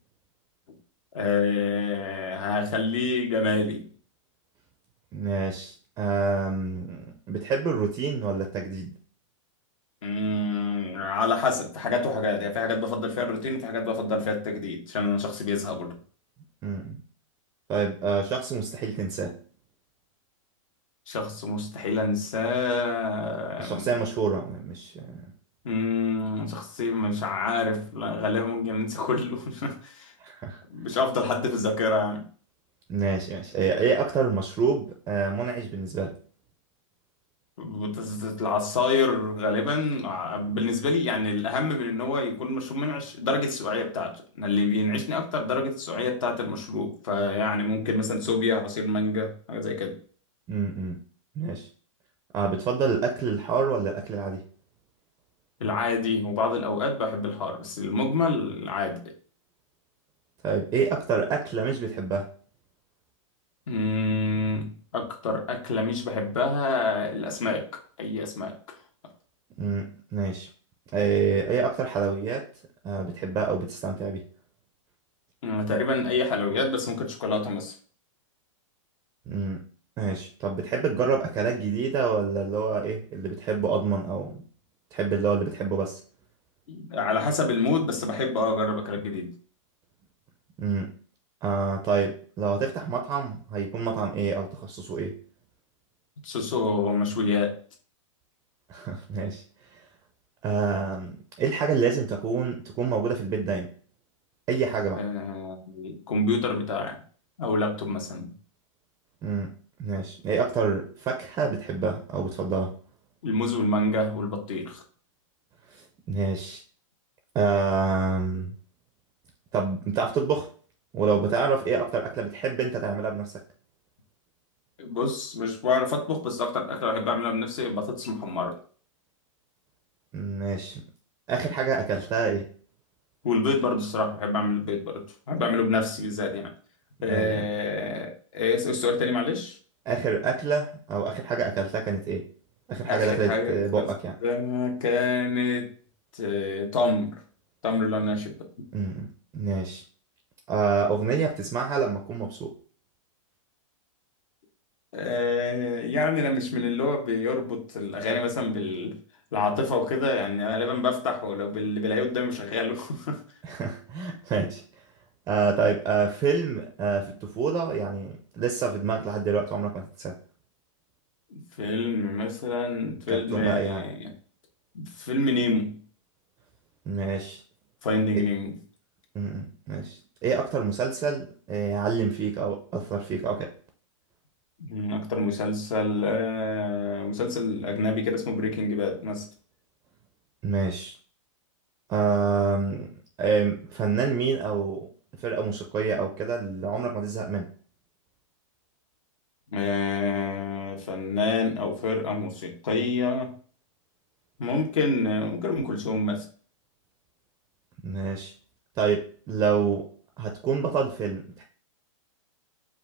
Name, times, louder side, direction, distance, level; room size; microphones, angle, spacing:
voice 1, 1.1-3.8 10.0-16.0 21.1-23.9 25.6-30.1 30.7-32.3 37.6-50.0 55.6-59.1 63.7-68.6 75.4-77.7 86.7-89.3 96.2-97.6 105.0-107.0 107.4-108.3 113.2-114.8 124.8-128.6 133.2-136.5 137.0-139.6 142.9-143.9 144.2-145.7 146.1-147.2 147.6-148.5 154.9-159.0 159.3-163.2 171.3-174.1 174.7-175.8 177.8-178.5 184.6-189.3 199.5-203.3 204.4-206.2, left 3 dB, 75° left, 1.3 m, -27 dB
voice 2, 5.1-8.9 16.6-17.0 17.7-19.3 23.6-25.3 30.2-30.6 32.9-36.1 50.5-51.0 51.4-51.7 52.3-54.4 60.4-62.3 69.6-70.5 70.9-72.4 72.8-74.2 79.3-79.6 80.0-84.4 84.9-86.0 90.6-90.9 91.4-95.1 98.7-99.4 99.7-99.8 100.4-103.7 104.5-105.0 109.2-109.5 109.8-112.8 115.7-116.6 117.3-118.5 119.5-120.5 120.9-123.4 130.1-130.8 131.3-132.5 137.1-137.5 139.9-142.3 142.7-144.1 148.7-149.8 150.5-152.5 163.4-164.6 165.3-170.1 173.1-173.8 176.9-177.4 178.1-178.3 179.1-183.5 190.4-190.9 191.9-192.9 193.2-194.9 195.2-197.5 207.8-208.3 208.8-209.9 210.2-211.4, right 5 dB, 15° right, 0.4 m, -27 dB
5.0 x 2.5 x 3.5 m
hypercardioid pair, 150°, 17 cm